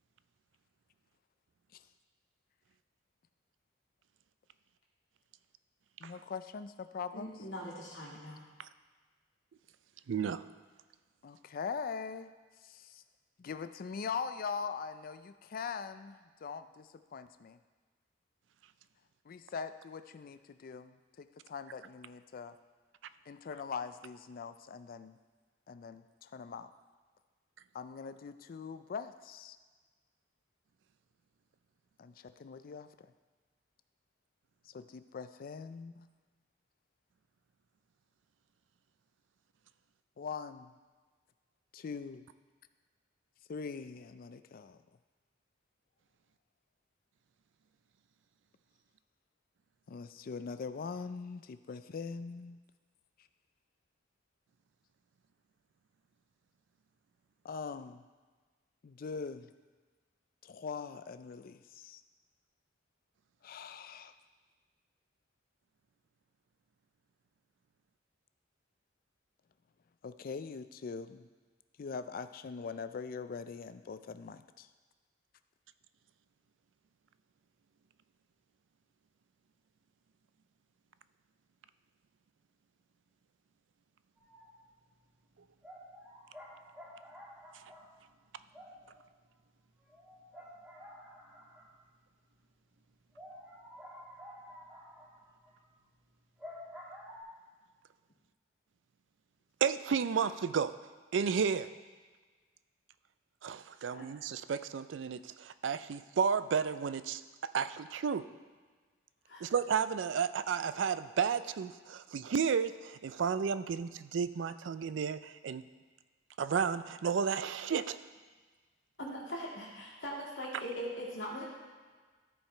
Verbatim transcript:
No questions, no problems? Not at this time, no. No. Okay. Give it to me all, y'all. I know you can. Don't disappoint me. Reset, do what you need to do. Take the time that you need to internalize these notes and then and then turn them out. I'm gonna do two breaths and check in with you after. So deep breath in. One, two, three, and let it go. And let's do another one. Deep breath in. Un, deux, trois, and release. Okay, you two, you have action whenever you're ready and both unmiked. eighteen months ago, in here. Oh my God, when you suspect something and it's actually far better when it's actually true. It's like having a, a I've had a bad tooth for years and finally I'm getting to dig my tongue in there and around and all that shit. Oh, that, that looks like it, it, it's not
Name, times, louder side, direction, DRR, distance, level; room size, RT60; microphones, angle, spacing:
voice 1, 6.0-7.3 11.2-12.3 12.6-13.0 13.4-17.6 19.3-22.5 23.3-25.1 25.7-26.7 27.7-29.6 32.0-32.9 34.7-36.1 40.2-40.7 41.7-42.3 43.5-44.8 49.9-52.6 57.4-58.0 58.8-59.5 60.4-62.0 63.4-64.1 70.0-71.3 71.8-74.7, left 5 dB, 50° left, 11 dB, 0.4 m, -42 dB
voice 2, 7.1-8.4 103.9-104.1 109.3-109.5 119.0-121.5, equal, 85° left, -5 dB, 2.1 m, -41 dB
voice 3, 10.1-10.4 99.6-100.7 101.1-101.7 103.4-107.2 107.5-108.2 109.4-115.6 116.4-118.0, right 6 dB, 70° right, 13 dB, 0.4 m, -32 dB
sound 1, 84.2-84.6 84.9-85.0 85.6-92.0 92.3-92.4 92.7-92.8 93.1-97.2, equal, 10° right, 1.4 m, -51 dB
13.5 x 4.7 x 4.4 m, 1.4 s
head